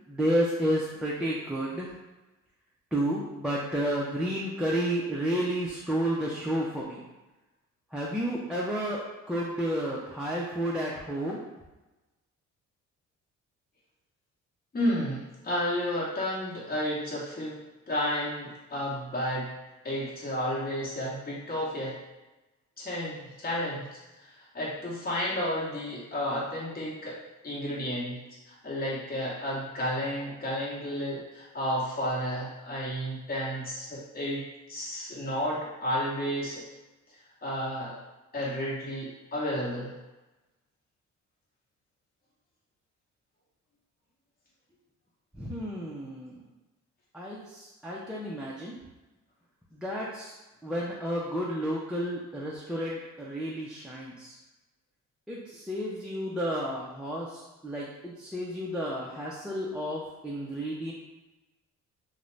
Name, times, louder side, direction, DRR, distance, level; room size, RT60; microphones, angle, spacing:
voice 1, 0.1-2.0 2.9-7.0 7.9-9.0 9.3-11.4 45.4-46.4 47.1-48.8 49.7-50.3 50.6-54.3 55.3-60.9, equal, 5° right, -6 dB, 0.4 m, -31 dB
voice 2, 14.7-17.6 17.9-19.5 19.8-22.0 22.8-27.2 27.4-28.2 28.5-34.4 34.7-36.6 37.4-38.0 38.3-39.9, equal, 30° left, -6 dB, 1.0 m, -32 dB
2.4 x 2.1 x 3.1 m, 1.1 s
cardioid pair, 90°, 30 cm